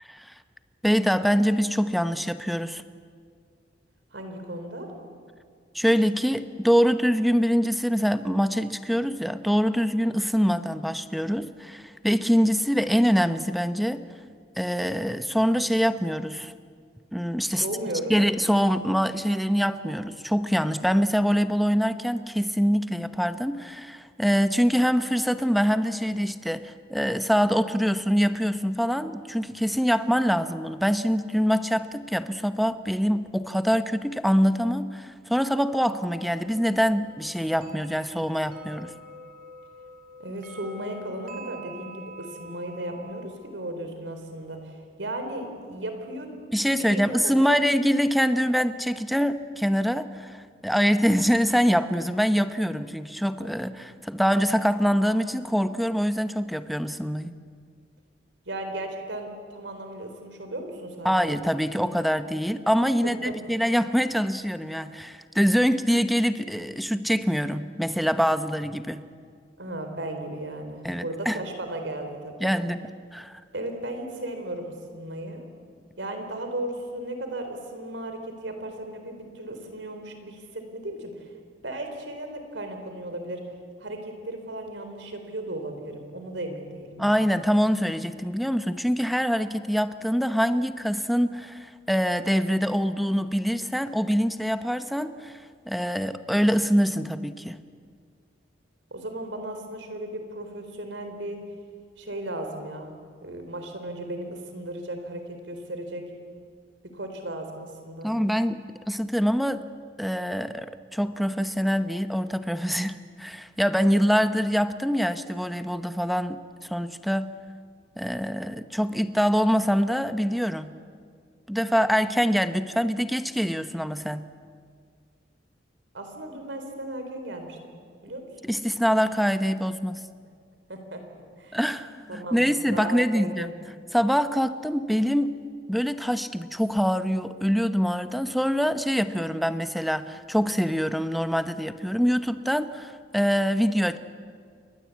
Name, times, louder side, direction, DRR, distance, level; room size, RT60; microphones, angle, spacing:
voice 1, 0.8-2.8 5.7-14.0 14.6-16.5 17.1-17.6 18.1-38.9 46.5-57.3 61.0-69.0 70.8-71.4 72.4-72.8 73.1-73.3 87.0-95.4 95.7-97.6 108.0-109.6 110.0-116.4 116.7-117.3 118.0-120.7 121.5-124.3 128.4-130.0 131.5-133.5 133.9-135.4 135.7-144.0, equal, ahead, 10 dB, 1.0 m, -24 dB
voice 2, 4.1-4.9 17.6-18.1 40.2-46.3 46.6-47.6 48.4-48.5 58.5-61.6 63.3-63.4 69.6-72.5 73.5-75.5 76.0-81.3 81.6-83.4 83.8-84.0 84.2-87.3 98.9-101.4 102.0-102.9 103.2-106.0 106.9-108.1 125.9-127.7 128.0-128.3 130.7-131.0 131.4-131.6 132.1-133.5, right 1 dB, 75° right, 6 dB, 4.0 m, -35 dB
Bells Windchime, 35.6-43.3, right 1 dB, 50° right, 2.9 m, -46 dB
29.0 x 23.0 x 8.5 m, 2.1 s
head